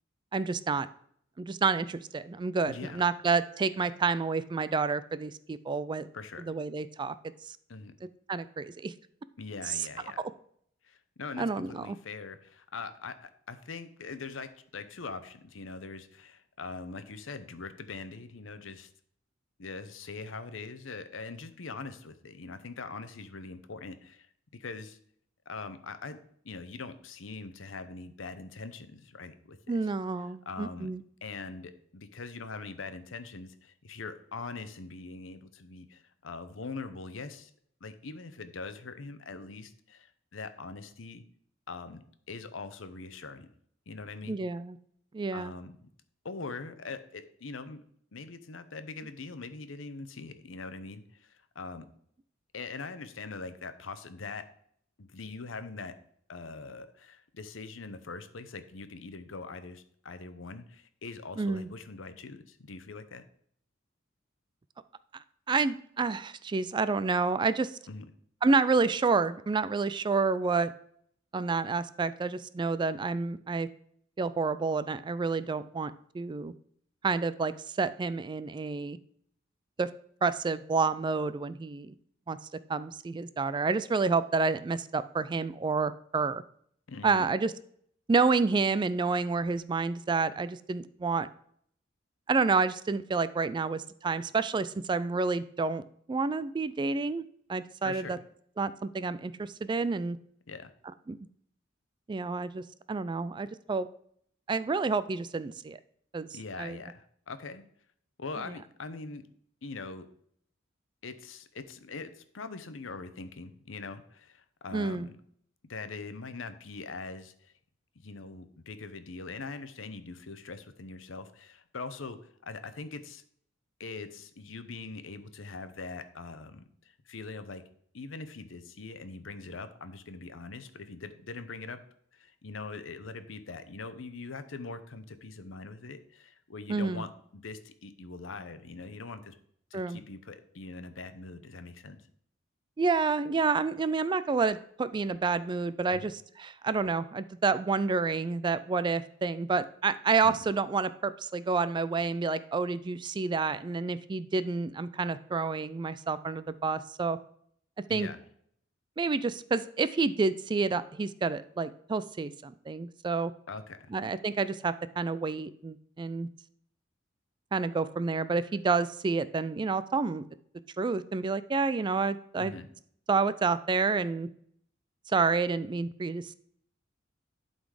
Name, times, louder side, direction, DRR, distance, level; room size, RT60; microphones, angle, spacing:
voice 1, 0.3-0.9 1.4-6.1 6.5-7.1 7.5-7.6 8.3-8.9 9.7-9.8 10.2-10.3 11.4-12.0 29.7-31.0 44.3-44.8 45.1-45.5 61.4-61.7 65.5-67.8 68.4-70.7 71.3-73.7 74.2-76.5 77.0-79.0 79.8-79.9 80.2-81.9 82.3-82.4 82.7-86.4 87.0-87.5 88.1-91.3 92.3-95.8 96.1-97.2 97.5-98.2 98.6-100.2 101.1-101.2 102.1-102.6 102.9-103.9 104.5-105.8 106.1-106.3 106.6-106.8 114.7-115.1 136.7-137.0 139.7-140.0 142.8-157.2 157.9-158.1 159.0-163.3 163.9-166.3 167.5-170.2 170.8-172.5 173.1-174.3 175.1-176.3, right 4 dB, 25° right, 15 dB, 0.3 m, -29 dB
voice 2, 2.7-3.0 6.1-6.5 7.7-7.9 9.4-10.2 10.8-18.9 19.6-25.0 25.5-26.2 26.4-29.8 30.5-30.9 31.2-37.5 37.8-41.2 41.7-43.5 43.9-44.4 45.3-45.9 46.2-47.8 48.1-51.9 52.5-54.5 55.0-55.9 56.3-63.2 67.9-68.0 86.9-87.3 97.8-98.2 100.5-100.7 106.3-107.7 108.2-109.2 109.6-110.1 111.0-115.1 115.7-117.5 118.0-123.2 123.8-127.6 127.9-131.8 132.1-139.4 139.7-142.0 145.9-146.1 150.2-150.4 157.9-158.2 163.5-163.9 172.4-172.7, left 4 dB, 80° left, 11 dB, 0.8 m, -42 dB
11.5 x 4.1 x 4.8 m, 0.64 s
head